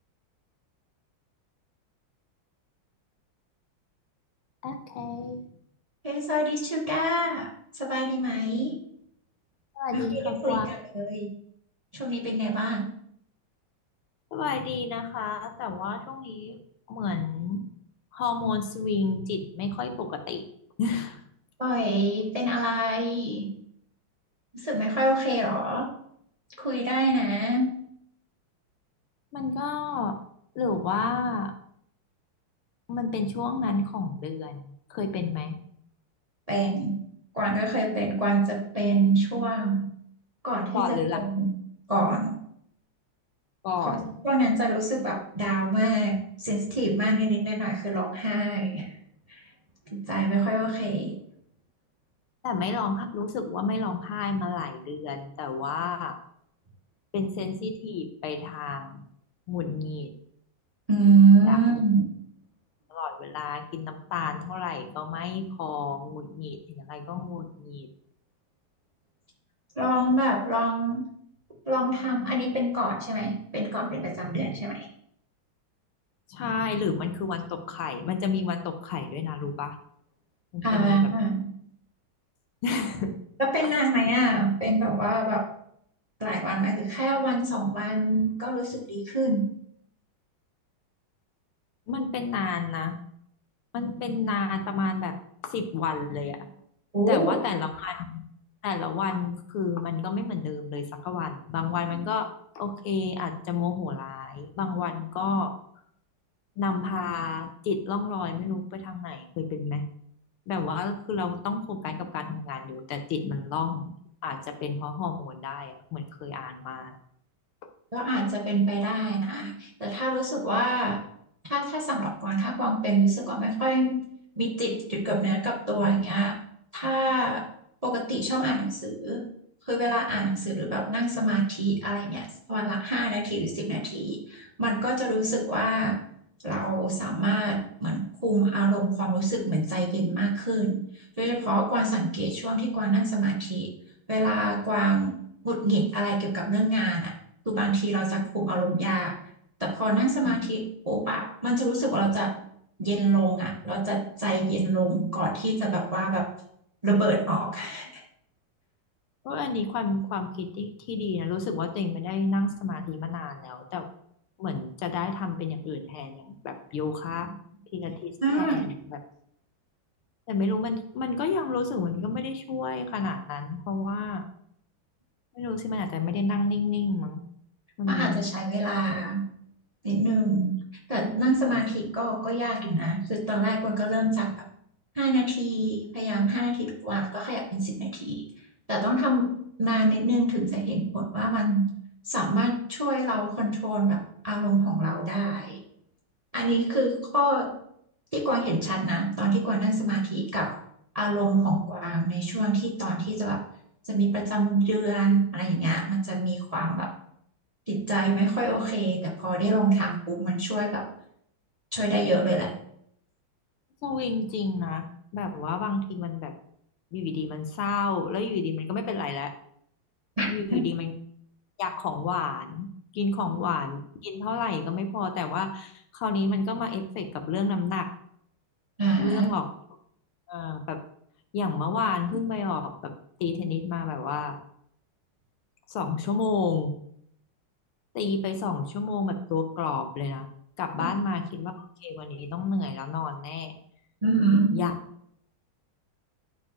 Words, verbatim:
โอเคเฮ้ยสวัสดีชูก้าสบายดีไหมสวัสดีไม่ค่อยได้คุยค่ะกวางกันเลยช่วงนี้เป็นไงบ้างสบายดีนะคะแต่ว่าช่วงนี้เหมือนฮอร์โมนสวิงจิตไม่ค่อยปกติ ปล่อยเป็นอะไรรู้สึกไม่ค่อยโอเคหรอคุยได้นะมันก็หรือว่ามันเป็นช่วงนั้นของเดือนเคยเป็นไหมเป็นกวางก็เคยเป็นกวางจะเป็นช่วงก่อนที่ก่อนหรือหลังจะเป็นก่อนเพราะก่อนช่วงนั้นจะรู้สึกแบบดาวน์มากเซนซิทีฟมากนิดๆหน่อยๆคือร้องไห้จิตใจไม่ค่อยโอเคแต่ไม่ร้องรู้สึกว่าไม่ร้องไห้มาหลายเดือนแต่ว่าเป็นเซนซิทีฟไปทางหงุดหงิดอือยากมตลอดเวลากินน้ำตาลเท่าไหร่ก็ไม่พอหงุดหงิดเห็นอะไรก็หงุดหงิด ลองแบบลองลองทำอันนี้เป็นก่อนใช่ไหมเป็นก่อนเป็นประจำเดือนใช่ไหม ใช่หรือมันคือวันตกไข่มันจะมีวันตกไข่ด้วยนะรู้ปะมันอ่จะมีแบบ าแล้วเป็นนานไหมอ่ะเป็นแบบว่าแบบหลายวันไหมหรือแค่วันสองวันก็รู้สึกดีขึ้นมันเป็นนานนะมันเป็นนานประมาณแบบสิบวันเลยอะโอ้แต่ว่าแต่ละวันแต่ละวันคือมันก็ไม่เหมือนเดิมเลยสักวันบางวันมันก็โอเคอาจจะโมโหร้ายบางวันก็นำพาจิตล่องลอยไม่รู้ไปทางไหนเคยเป็นไหมแบบว่าคือเราต้องโฟกัสกับการทำงานอยู่แต่จิตมันล่องอาจจะเป็นเพราะฮอร์โมนได้อะเหมือนเคยอ่านมา ก็อาจจะเป็นไปได้นะแต่ถ้ารู้สึกว่าถ้าถ้าสำหรับกวางถ้ากวางเป็นรู้สึกว่าไม่ค่อยมีจิตอยู่กับเนื้อกับตัวอย่างเงี้ยถ้าปกติชอบอ่านหนังสือคือเวลาอ่านหนังสือหรือแบบนั่งสมาธิอะไรเงี้ยวันละห้านาทีหรือสิบนาทีมันก็จะรู้สึกว่าเราสามารถเหมือนคุมอารมณ์ความรู้สึกเหมือนใจเย็นมากขึ้นโดยเฉพาะกวางสังเกตช่วงที่กวางนั่งสมาธิเวลากวางหงุดหงิดอะไรเกี่ยวกับเรื่องงานอะ คือบางทีเราจะคุมอารมณ์ยากแต่พอนั่งสมาธิปุ๊บอะมันจะรู้สึกว่าเราจะเย็นลงอะเราจะใจเย็นลงก่อนที่จะแบบว่าแบบระเบิดออกก็อันนี้ความความคิดที่ที่ดีนะรู้สึกว่าตัวเองไม่ได้นั่งสมาธิมานานแล้วแต่เหมือนจะได้ทำเป็นอย่างอื่นแทนอย่างแบบโยคะพิลาทิสอ่แทนาแบบแต่ไม่รู้มันมันก็ยังรู้สึกมันก็ไม่ได้ช่วยขนาดนั้นเพราะว่าไม่รู้สิมันอาจจะไม่ได้นั่งนิ่งๆมั้งมันก็อาจจะใช้เวลานิดนึงแต่นั่งสมาธิก็ก็ยากอยู่นะคือตอนแรกคนก็เริ่มจากแบบห้านาทีพยายามห้านาทีทุกวันก็ขยับเป็นสิบนาทีแต่ต้องทำนานนิดนึงถึงจะเห็นผลว่ามันสามารถช่วยเราคอนโทรลแบบอารมณ์ของเราได้ อันนี้คือข้อที่กวางเห็นชัดนะตอนที่กวางนั่งสมาธิกับอารมณ์ของกวางในช่วงที่ตอนที่จะแบบจะมีประจำเดือนอะไรอย่างเงี้ยมันจะมีความแบบจิตใจไม่ค่อยโอเคแต่พอได้ลองทำปุ๊บมันช่วยแบบช่วยได้เยอะเลยแหละสวิงจริงนะแบบว่าบางทีมันแบบอยู่ดีๆมันเศร้าแล้วอยู่ดีๆมันก็ไม่เป็นไรแล้วอยู่ดีๆมันอยากของหวานกินของหวานกินเท่าไหร่ก็ไม่พอแต่ว่าคราวนี้มันก็มาเอฟเฟกต์กับเรื่องน้ำหนัก อ่เรื่องออากเอ่อแบบอย่างเมื่อวานเพิ่งไปออกแบบตีเทนนิสมาแบบว่าสองชั่วโมงตีไปสองชั่วโมงแบบตัวกรอบเลยนะกลับบ้านมาคิดว่าโอเควันนี้ต้องเหนื่อยแล้วนอนแน่อืมอยาก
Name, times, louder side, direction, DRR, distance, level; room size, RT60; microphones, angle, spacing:
voice 1, 4.6-5.4 9.8-10.7 14.3-16.6 16.9-17.7 18.1-20.5 20.8-21.3 29.3-30.2 30.6-31.5 32.9-35.6 40.7-41.2 43.6-44.2 52.4-56.2 57.1-59.0 59.5-60.1 61.4-61.6 62.9-67.9 76.3-79.8 80.5-81.1 82.6-83.2 83.6-83.8 91.9-93.0 93.7-95.2 95.4-96.5 97.1-98.2 98.6-105.6 106.6-109.8 110.5-113.9 114.2-117.0 117.6-117.7 150.2-150.4 159.3-163.9 164.4-167.3 167.7-169.0 170.3-174.3 175.4-177.2 177.8-178.3 180.3-180.4 181.5-181.6 201.4-201.6 213.8-214.9 215.1-216.3 216.9-219.3 220.3-220.9 221.6-227.9 229.0-229.5 230.3-230.8 231.3-232.9 233.2-234.4 235.7-236.8 238.0-240.3 240.6-243.6 244.5-244.7, left 5 dB, 90° left, 7 dB, 1.7 m, -30 dB
voice 2, 6.0-8.8 9.9-11.3 11.9-12.9 21.6-23.6 24.5-25.9 26.6-27.8 36.5-37.0 37.3-39.9 40.4-41.5 41.9-42.4 43.9-49.0 49.3-49.4 49.9-51.2 60.9-62.0 69.8-71.1 71.7-74.9 80.6-81.4 83.4-85.5 86.2-89.5 96.9-97.4 117.9-121.0 121.5-124.1 124.4-126.4 126.7-127.5 127.8-129.3 129.7-136.0 136.4-143.7 144.1-145.1 145.4-147.1 147.4-149.1 149.6-152.4 152.8-156.3 156.8-158.0 168.2-168.7 177.8-179.3 179.8-180.6 180.9-184.4 184.9-188.2 188.7-191.7 192.1-195.6 196.3-197.6 198.1-200.6 200.9-203.4 203.9-206.9 207.7-210.9 211.7-212.6 220.2-220.6 228.8-229.3 244.0-244.6, right 2 dB, 30° right, -2 dB, 0.7 m, -26 dB
12.0 x 4.3 x 3.0 m, 0.68 s
omnidirectional pair, 2.3 m